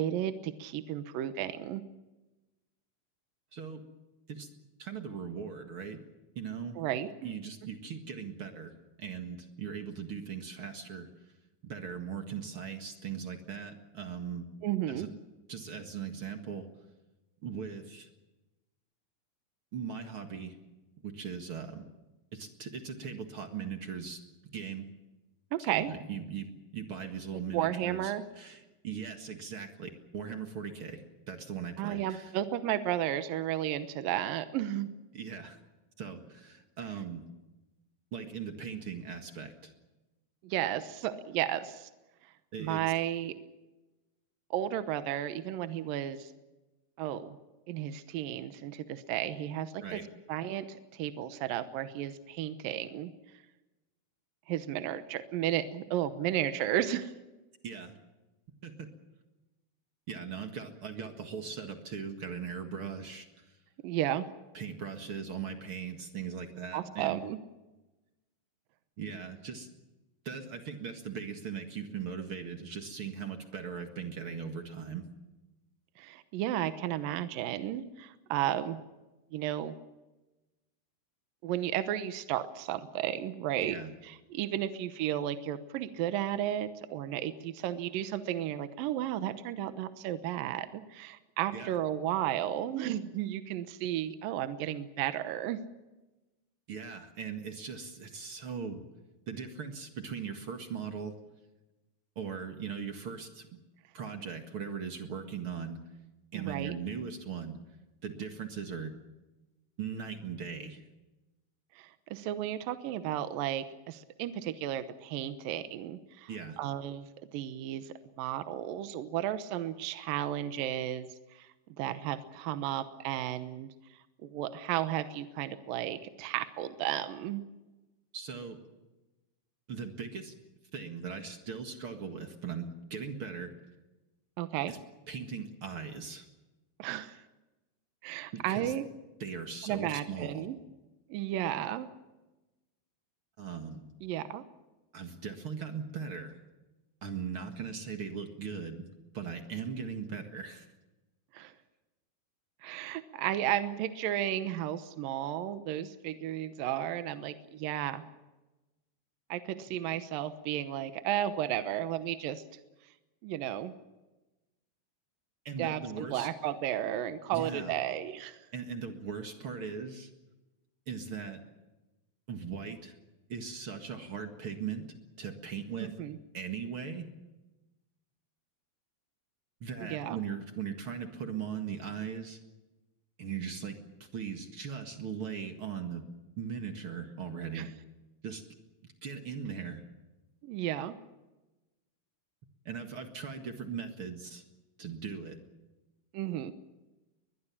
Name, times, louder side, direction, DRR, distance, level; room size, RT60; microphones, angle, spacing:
voice 1, 0.0-1.8 6.8-7.3 14.6-15.1 25.5-25.9 27.5-28.2 31.8-34.9 40.4-41.9 42.6-43.3 44.5-46.3 47.0-47.4 47.7-50.0 50.3-53.1 54.5-57.1 63.8-64.3 66.7-67.4 76.0-78.8 79.3-79.7 81.4-83.8 84.0-95.6 106.3-106.7 111.8-116.3 116.6-121.5 121.8-123.7 124.2-127.4 134.4-134.7 136.8-137.2 138.0-138.9 139.6-140.6 141.1-141.9 144.0-144.4 151.3-151.5 152.6-158.0 159.3-162.4 163.2-163.7 165.6-168.5 176.0-176.2 179.8-180.2 187.6-187.7 190.4-191.0 196.1-196.5, right 12 dB, 70° right, 11 dB, 2.5 m, -33 dB
voice 2, 3.5-3.8 4.3-4.5 4.8-6.0 6.4-6.8 7.2-8.7 9.0-11.1 11.6-14.5 14.9-15.1 15.5-16.7 17.4-18.1 19.7-20.6 21.0-21.8 22.3-24.2 24.5-24.9 25.7-31.0 31.3-32.3 35.1-35.6 36.0-37.3 38.1-39.7 42.5-42.8 49.8-50.0 57.6-58.0 58.6-58.9 60.1-63.5 64.5-67.2 69.0-69.7 70.3-75.1 83.6-83.9 91.5-91.7 96.7-98.8 99.3-101.2 102.2-103.6 103.9-105.8 106.3-107.6 108.0-108.9 109.8-110.8 116.3-116.6 128.1-128.6 129.7-130.4 130.7-133.5 134.7-134.8 135.1-136.3 138.3-138.7 139.2-140.5 143.4-143.9 144.9-146.4 147.0-148.9 149.1-150.7 165.5-166.3 167.3-167.7 168.5-170.1 170.9-171.4 172.3-173.0 173.3-175.9 176.3-177.1 179.6-182.4 183.2-186.0 186.4-187.7 188.2-188.4 189.0-189.8 192.7-194.4 194.8-195.4, right 6 dB, 45° right, 6 dB, 2.0 m, -39 dB
22.5 x 21.0 x 7.2 m, 1.1 s
omnidirectional pair, 4.5 m